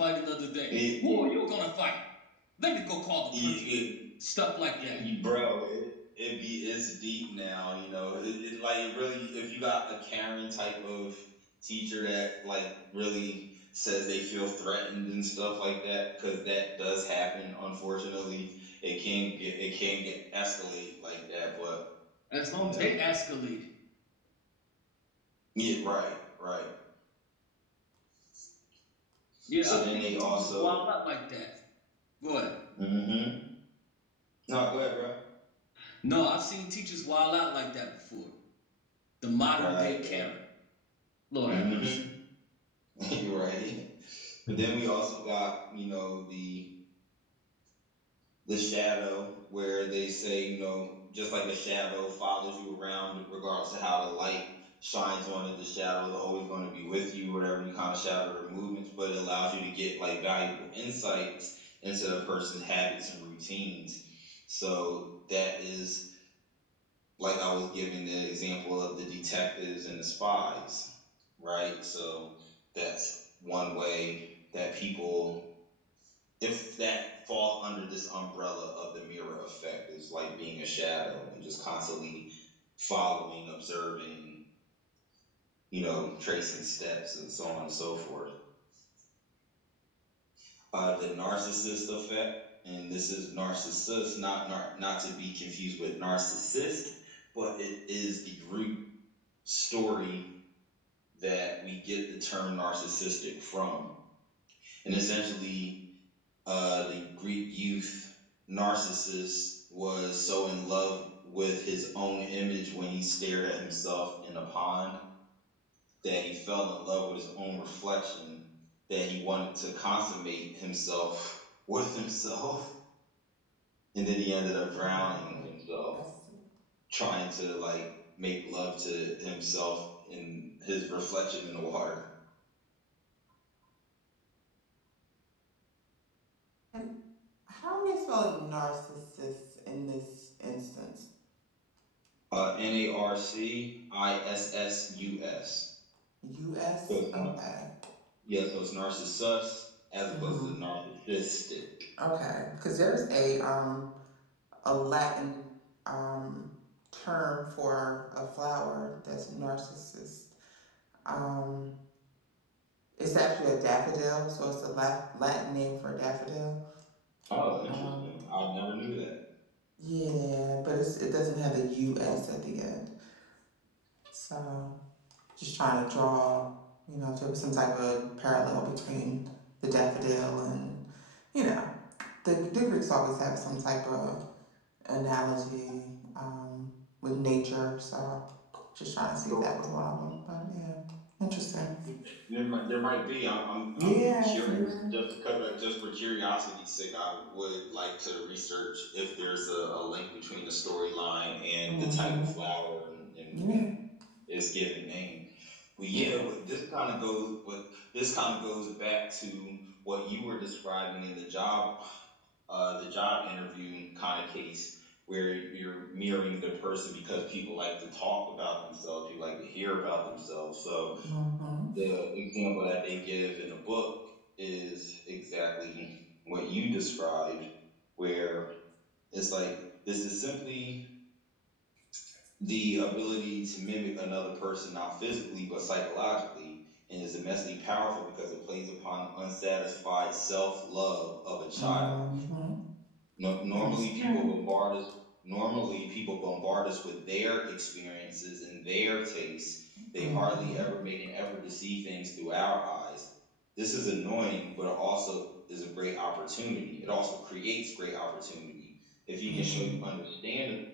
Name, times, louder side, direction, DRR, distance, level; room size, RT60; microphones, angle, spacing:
voice 1, 0.0-0.7 1.0-2.0 2.6-3.5 4.2-5.0 22.3-23.6 29.5-31.5 32.2-32.5 35.8-38.3 39.2-40.3 41.3-42.0 44.5-44.6, left 3 dB, 45° left, 2 dB, 0.3 m, -32 dB
voice 2, 0.7-1.3 3.3-4.1 4.8-11.2 11.6-21.8 22.6-22.9 25.5-26.7 28.3-28.4 29.4-30.8 32.8-33.4 34.5-35.1 39.6-40.3 41.4-42.1 43.0-43.7 44.0-46.6 48.5-54.4 54.8-65.0 65.3-66.0 67.2-70.9 71.4-73.1 73.4-75.4 76.4-82.4 82.8-84.3 85.7-88.3 90.4-92.3 92.6-98.7 99.5-100.2 101.1-103.9 104.6-105.7 106.5-108.1 108.5-115.0 116.0-118.4 118.9-121.3 121.7-122.7 123.9-126.0 126.9-127.8 128.2-132.0 142.3-145.6 146.9-147.3 148.3-149.6 149.9-151.6 167.3-169.1 189.3-189.6 191.8-192.0 192.3-203.7 204.3-209.5 209.9-212.0 212.5-221.1 221.7-223.9 224.4-226.0 226.3-227.5 228.0-228.4 229.1-229.5 229.9-230.8 232.4-236.5 236.9-241.9 243.2-244.9 245.2-253.0 253.6-258.7 259.1-260.5, right 1 dB, 20° right, -6 dB, 0.7 m, -35 dB
voice 3, 124.7-125.4 125.9-126.0 126.3-126.4 136.7-136.9 137.5-139.3 139.7-141.0 146.2-146.8 147.1-147.6 150.1-150.5 152.0-153.9 154.6-155.5 155.9-156.5 156.9-160.2 161.1-161.7 163.0-166.6 167.7-168.1 169.8-173.2 174.1-174.8 175.4-176.5 176.9-179.2 179.6-181.7 182.2-184.2 184.8-186.7 187.0-188.2 188.8-190.8 191.2-191.7 193.8-194.9 201.7-202.3 203.3-203.7 205.9-206.1 221.0-221.7 241.6-242.5 243.6-244.3 249.8-250.6 259.3-259.8, right 2 dB, 85° right, 0 dB, 0.5 m, -32 dB
2.5 x 2.0 x 2.6 m, 0.79 s
head